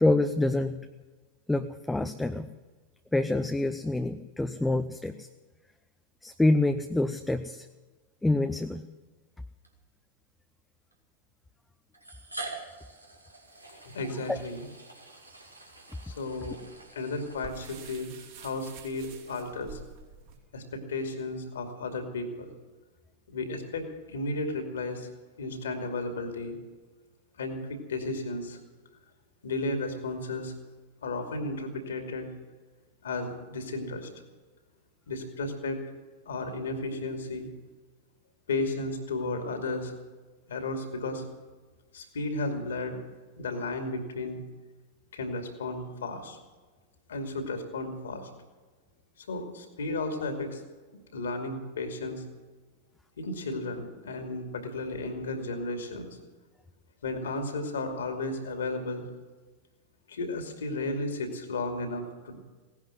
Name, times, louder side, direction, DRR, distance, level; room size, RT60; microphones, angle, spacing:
voice 1, 0.0-0.9 1.5-2.5 3.1-5.3 6.2-7.7 8.2-8.9 14.3-14.4, left 2 dB, 5° left, 8 dB, 0.6 m, -26 dB
sound 1, 8.5-8.6 9.6-9.7 10.9-11.0 11.9-17.9, right 2 dB, 85° right, 2.5 m, -45 dB
sound 2, 13.5-20.4, right 6 dB, 50° right, 3.1 m, -50 dB
voice 2, 13.8-14.6 16.0-16.6 16.9-19.8 20.5-22.5 23.3-25.1 25.4-26.6 27.4-28.6 29.4-30.5 31.0-32.3 33.0-34.1 35.1-35.8 36.3-37.5 38.5-39.9 40.5-41.2 41.9-43.0 43.4-44.4 45.1-46.4 47.1-48.3 49.2-50.6 51.1-52.2 53.2-56.1 57.0-59.0 60.1-62.4, left 2 dB, 65° left, 5 dB, 2.6 m, -34 dB
17.5 x 11.0 x 7.6 m, 1.3 s
figure-of-eight pair, 90°, 0 cm